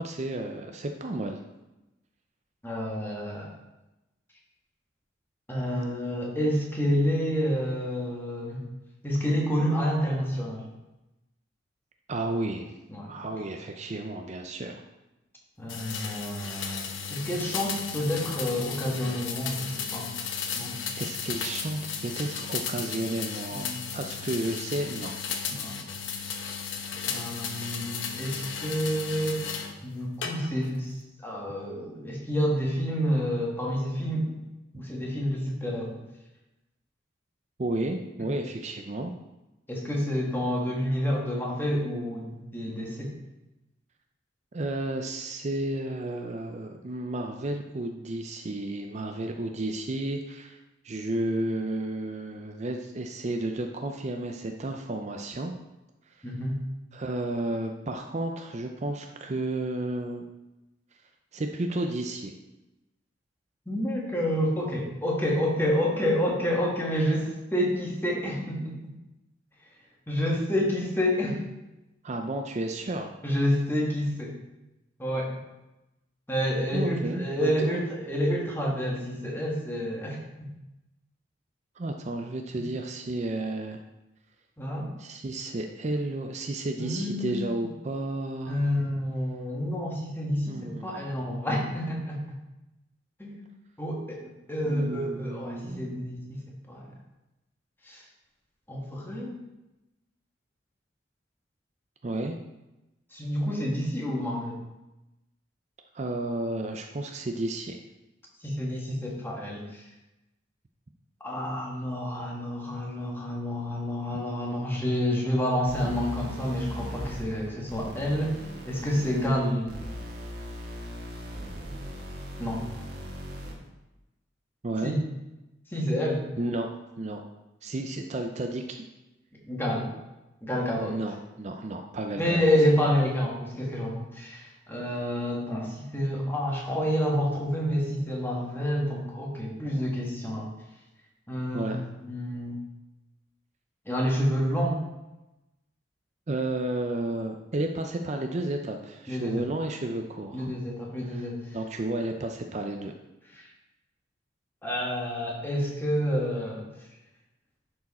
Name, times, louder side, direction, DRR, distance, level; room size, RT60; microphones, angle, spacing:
voice 1, 0.0-1.4 12.1-12.8 13.1-14.8 21.0-23.7 23.9-25.1 37.6-39.1 44.5-50.6 50.8-55.5 56.2-56.3 56.9-60.2 61.3-62.3 72.0-73.1 76.7-77.8 81.8-83.8 85.0-88.6 90.5-90.9 94.6-96.4 102.0-102.4 105.9-107.8 124.6-125.0 126.4-126.7 127.0-127.2 127.6-128.9 130.8-132.5 141.5-141.8 146.3-150.5 151.1-151.3 151.5-152.9, right 2 dB, 35° right, 4 dB, 0.5 m, -32 dB
voice 2, 2.6-3.5 5.5-8.7 9.0-10.7 12.9-13.1 15.6-20.1 20.5-20.7 23.5-23.8 25.5-25.8 27.0-29.5 29.8-34.4 34.7-35.9 38.2-38.3 39.7-43.1 56.2-56.6 63.7-68.8 70.1-71.4 73.2-74.3 75.0-75.4 76.3-80.5 82.5-82.7 84.6-84.9 86.8-87.6 88.4-92.2 93.2-93.4 93.8-96.9 97.8-98.0 98.7-99.4 103.1-104.6 108.4-109.8 111.2-119.7 122.4-122.6 124.8-125.0 125.7-126.2 129.5-129.9 130.4-131.0 132.1-140.5 141.3-142.6 143.8-144.8 149.1-149.5 150.3-151.6 153.3-153.5 154.6-156.7, equal, 10° left, -2 dB, 1.6 m, -29 dB
sound 1, 15.7-29.7 30.2-30.8, left 6 dB, 80° left, 0.9 m, -35 dB
sound 2, 115.7-123.7, equal, 55° right, 1.6 m, -39 dB
10.5 x 4.8 x 4.2 m, 0.98 s
head